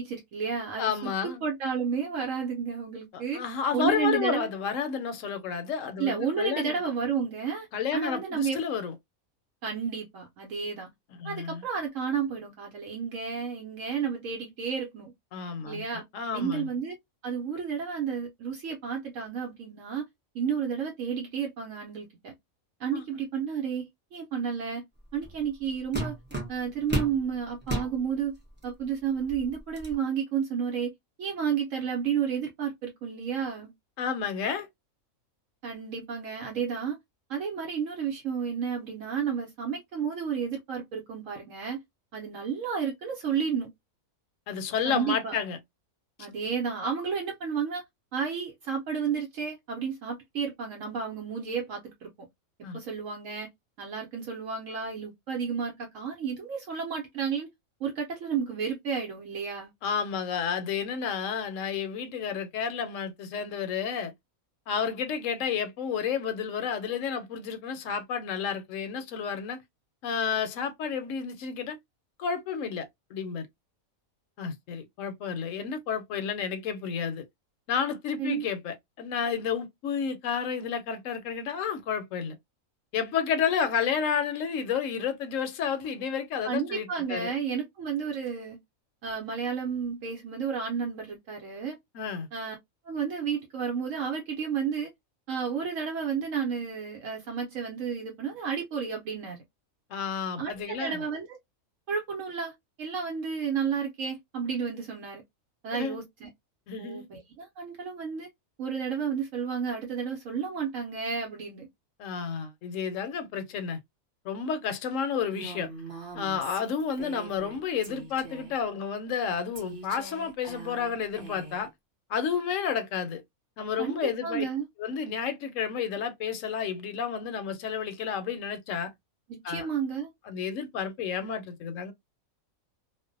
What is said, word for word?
இருக்கு இல்லையா? அது ஆமா. சுட்டு போட்டாலுமே வராதுங்க அ உங்களுக்கு. ஆஹா ஒண்ணு, வரும் ரெண்டு வரும் தடவ வரும். அது வராதுன்னா சொல்லக்கூடாது. அது இல்ல வந்து ஒண்ணு, ரெண்டு கல்யாணம் தடவ வருங்க. ஆனா கல்யாணம் ஆன வந்து நம்ம எப் புதுசுல வரும். கண்டிப்பா. அதேதான். அதுக்கப்புறம் அது காணாம போயிடும் காதல. எங்க, எங்க நம்ம தேடிக்கிட்டே இருக்கணும். இல்லையா? ஆமாங்க, பெண்கள் ஆமாங்க. வந்து அது ஒரு தடவ அந்த ருசிய பார்த்துட்டாங்க அப்டின்னா, இன்னொரு தடவ தேடிக்கிட்டே இருப்பாங்க ஆண்கள் கிட்ட. அன்னைக்கு இப்டி பண்ணாரே, ஏன் பண்ணல? அன்னைக்கு அன்னைக்கு ரொம்ப அ திருமணம் அப்ப ஆகும்போது அ புதுசா வந்து இந்த புடவை வாங்கிக்கோன்னு சொன்னாரே, ஏன் வாங்கி தரல? அப்டின்னு ஒரு எதிர்பார்ப்பு இருக்கும் இல்லையா? ஆமாங்க. கண்டிப்பாங்க. அதேதான். அதே மாரி இன்னொரு விஷயம் என்ன அப்டின்னா, நம்ம சமைக்கும்போது ஒரு எதிர்பார்ப்பு இருக்கும் பாருங்க. அது நல்லா இருக்குன்னு சொல்லிடணும். அது சொல்ல கண்டிப்பா. மாட்டாங்க. அதேதான். அவங்களும் என்ன பண்ணுவாங்கன்னா, "ஹாய் சாப்பாடு வந்துருச்சே" அப்படின்னு சாப்பிட்டுக்கிட்டே இருப்பாங்க. நம்ம அவங்க மூஞ்சியே பார்த்துக்கிட்டு இருப்போம். ஆ. எப்ப சொல்லுவாங்க? நல்லா இருக்குன்னு சொல்லுவாங்களா? இல்ல உப்பு அதிகமா இருக்கா? காரம் எதுவுமே சொல்ல மாட்டேங்கிறாங்களேன்னு ஒரு கட்டத்தில நமக்கு வெறுப்பே ஆயிடும் இல்லையா? ஆமாங்க. அது என்னன்னா, நான் என் வீட்டுக்காரர் கேரளா மாநிலத்த சேர்ந்தவரு. அவர்கிட்ட கேட்டா எப்பவும் ஒரே பதில் வரும். அதுலேருந்தே நான் புரிஞ்சிருக்கணும் சாப்பாடு நல்லா இருக்குது. என்ன சொல்லுவாருன்னா, "ஆ சாப்பாடு எப்படி இருந்துச்சுன்னு?" கேட்டா, "குழப்பம் இல்ல" அப்படிம்பாரு. ஆ சரி. குழப்பம் இல்ல. என்ன குழப்பம் இல்லன்னு எனக்கே புரியாது. நானும் திருப்பி ம். கேட்பேன். நான் இந்த உப்பு, காரம் இதெல்லாம் கரெக்ட்டா இருக்கான்னு கேட்டா, "ஆ குழப்பம் இல்ல." எப்ப கேட்டாலும் கல்யாணம் ஆனதுலேருந்து இதோ இருபத்தி ஐந்து வருஷம் ஆகுது. இன்னை வரைக்கும் அத தான் சொல்லிட்டு கண்டிப்பாங்க. இருக்காரு. எனக்கும் வந்து ஒரு அ மலையாளம் பேசும்போது ஒரு ஆண் நண்பர் இருக்காரு. ஆ. அ அவங்க வந்து வீட்டுக்கு வரும்போது அவர்கிட்டயும் வந்து அ ஒரு தடவ வந்து நானு அ சமைச்சு வந்து இது பண்ணுவேன். "அடிப்பொலி" அப்டின்னாரு. ஆ அடுத்த பாத்தீங்களா? தடவ வந்து "குழப்பம் ஒண்ணும் இல்ல. எல்லாம் வந்து நல்லா இருக்கே!" அப்படின்னு வந்து சொன்னாரு. அதான் யோசிச்சேன். ஓ! அப்ப எல்லா ஆண்களும் வந்து ஒரு தடவ வந்து சொல்லுவாங்க. அடுத்த தடவ சொல்ல மாட்டாங்க அப்படின்னு. ஆ இதேதாங்க பிரச்சனை. ரொம்ப கஷ்டமான ஒரு Your விஷயம். ஆ mama's அதுவும் வந்து நம்ம favorite ரொம்ப எதிர்பார்த்துக்கிட்டு D J. அவங்க வந்து அதுவும் பாசமா பேச போறாங்கன்னு எதிர்பார்த்தா, D J L A. அதுவுமே நடக்காது. நம்ம ரொம்ப எதிர்பார்த்து கண்டிப்பாங்க. வந்து ஞாயிற்றுக்கிழமை இதெல்லாம் பேசலாம், இப்படிலாம் வந்து நம்ம செலவழிக்கலாம் அப்படின்னு நெனைச்சா, அ நிச்சயமாங்க. அந்த எதிர்பார்ப்பு ஏமாற்றத்துக்கு தாங்க.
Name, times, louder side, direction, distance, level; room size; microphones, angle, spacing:
voice 1, 0.0-3.4 3.7-4.5 6.0-8.6 9.6-10.9 11.2-15.1 15.7-16.0 16.3-16.9 17.2-20.1 20.3-22.3 22.8-24.8 25.1-26.1 26.5-28.4 28.6-30.9 31.2-33.7 35.6-37.0 37.3-41.8 42.1-43.7 44.8-45.3 46.2-47.8 48.1-52.1 52.7-53.5 53.8-57.5 57.8-59.7 78.2-78.5 86.4-88.6 89.0-91.8 92.3-92.6 92.8-94.9 95.3-99.4 100.4-101.4 101.9-102.5 102.8-105.2 105.6-106.3 106.8-108.3 108.6-111.7 123.8-124.7 129.3-130.1, right 6 dB, 70° right, 1.0 m, -31 dB
voice 2, 0.8-1.4 3.1-6.7 7.7-8.9 11.2-11.6 15.3-15.8 16.1-16.7 22.9-23.0 34.0-34.7 44.5-45.6 52.6-52.8 59.8-64.1 64.7-69.6 70.0-71.8 72.2-73.5 74.4-77.2 77.7-82.4 82.9-87.3 91.9-92.3 99.9-101.0 105.7-106.0 106.7-107.1 112.0-113.8 114.2-115.7 116.1-121.7 122.1-123.2 123.6-124.4 124.8-128.9 129.4-129.7 130.3-131.9, left 7 dB, 70° left, 0.9 m, -31 dB
sound 1, 25.2-25.4 25.9-27.2 27.6-27.9 28.6-28.7 29.2-30.0, right 1 dB, 15° right, 0.4 m, -32 dB
Female speech woman speaking, 115.3-117.6 117.8-118.6 119.5-121.7, right 4 dB, 45° right, 0.8 m, -43 dB
2.5 x 2.1 x 2.4 m
omnidirectional pair, 1.5 m